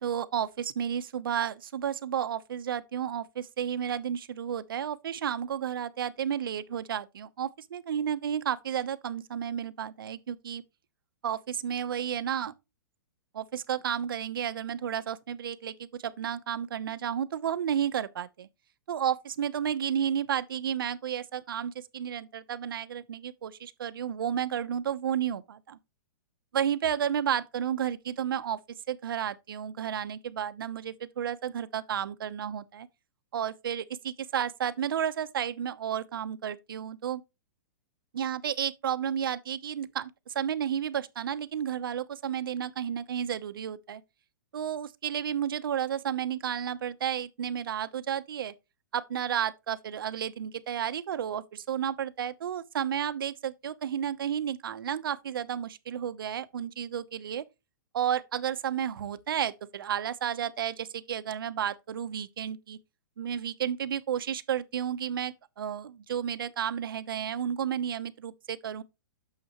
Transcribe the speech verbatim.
तो ऑफ़िस मेरी सुबह सुबह-सुबह ऑफ़िस जाती हूँ, ऑफ़िस से ही मेरा दिन शुरू होता है और फिर शाम को घर आते-आते मैं लेट हो जाती हूँ। ऑफ़िस में कहीं न कहीं काफ़ी ज़्यादा कम समय मिल पाता है क्योंकि ऑफ़िस में वही है ना, ऑफ़िस का काम करेंगे, अगर मैं थोड़ा-सा उसमें ब्रेक लेके कुछ अपना काम करना चाहूँ, तो वो हम नहीं कर पाते। तो ऑफ़िस में तो मैं गिन ही नहीं पाती कि मैं कोई ऐसा काम जिसकी निरंतरता बनाए के रखने की कोशिश कर रही हूँ, वो मैं कर लूँ, तो वो नहीं हो पाता। वहीं पे अगर मैं बात करूँ घर की, तो मैं ऑफ़िस से घर आती हूँ, घर आने के बाद ना मुझे फिर थोड़ा-सा घर का काम करना होता है और फिर इसी के साथ-साथ मैं थोड़ा-सा साइड में और काम करती हूँ। तो यहाँ पे एक प्रॉब्लम ये आती है कि का समय नहीं भी बचता ना, लेकिन घरवालों को समय देना कहीं न कहीं ज़रूरी होता है। तो उसके लिए भी मुझे थोड़ा-सा समय निकालना पड़ता है, इतने में रात हो जाती है। अपना रात का फिर अगले दिन की तैयारी करो और फिर सोना पड़ता है। तो समय आप देख सकते हो कहीं न कहीं निकालना काफ़ी ज़्यादा मुश्किल हो गया है उन चीज़ों के लिए। और अगर समय होता है तो फिर आलस आ जाता है। जैसे कि अगर मैं बात करूँ वीकेंड की, मैं वीकेंड पे भी कोशिश करती हूँ कि मैं अ, जो मेरे काम रह गए हैं उनको मैं नियमित रूप से करूँ।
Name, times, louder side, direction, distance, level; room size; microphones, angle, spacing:
voice 1, 0.0-10.6 11.2-12.5 13.3-18.5 18.9-25.8 26.5-28.6 28.9-32.9 33.3-37.2 38.1-44.0 44.5-48.5 48.9-57.4 57.9-62.8 63.2-68.8, right 9 dB, 80° right, 0.9 m, -32 dB
9.2 x 6.8 x 3.0 m
hypercardioid pair, 170°, 12 cm